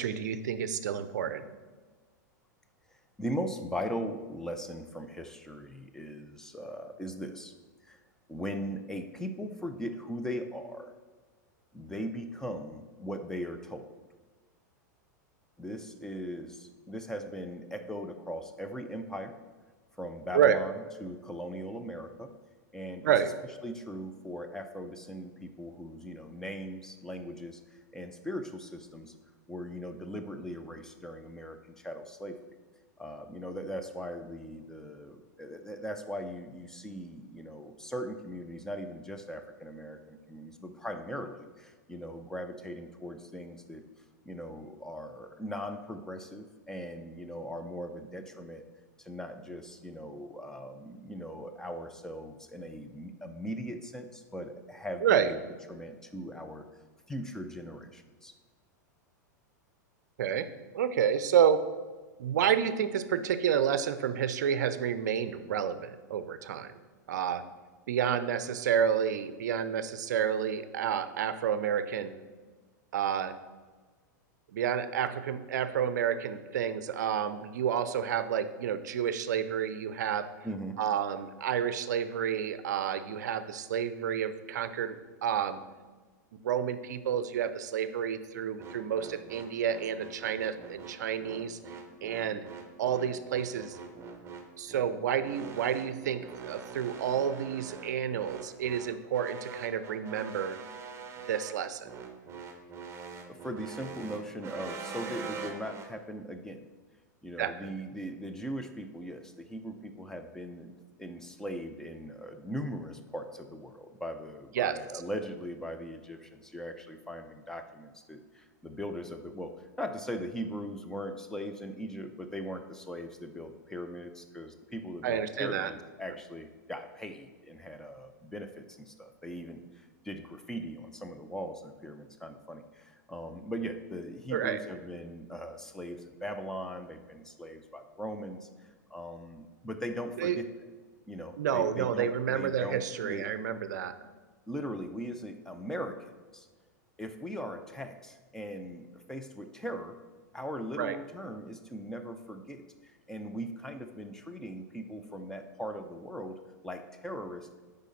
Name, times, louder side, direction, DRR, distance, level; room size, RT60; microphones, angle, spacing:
voice 1, 0.0-1.5 20.3-20.6 23.0-23.3 55.0-55.3 60.2-60.5 60.7-61.6 62.2-66.8 67.1-67.4 67.9-72.2 72.9-73.3 74.5-80.3 80.8-85.6 86.4-91.8 92.0-92.4 92.8-93.8 94.6-100.6 101.3-101.9 107.4-107.7 114.5-114.8 125.0-125.7 134.3-134.6 140.2-140.4 141.4-143.9 150.8-151.0, right 8 dB, 65° right, 13 dB, 0.5 m, -30 dB
voice 2, 3.2-7.5 7.8-8.0 8.3-10.9 11.7-13.9 15.6-19.3 20.0-20.7 21.0-22.3 22.7-23.1 23.6-29.1 29.5-32.5 33.0-43.8 44.2-48.6 49.0-55.4 55.7-56.6 57.1-58.3 80.4-80.8 103.3-106.6 107.2-110.7 111.0-140.5 141.1-143.3 144.5-146.5 147.0-150.0 150.3-152.6 153.1-157.6, equal, 5° left, 6 dB, 0.7 m, -39 dB
sound 1, 88.6-105.9, right 5 dB, 25° right, 0.9 m, -44 dB
8.2 x 5.3 x 4.1 m, 1.4 s
figure-of-eight pair, 95°, 10 cm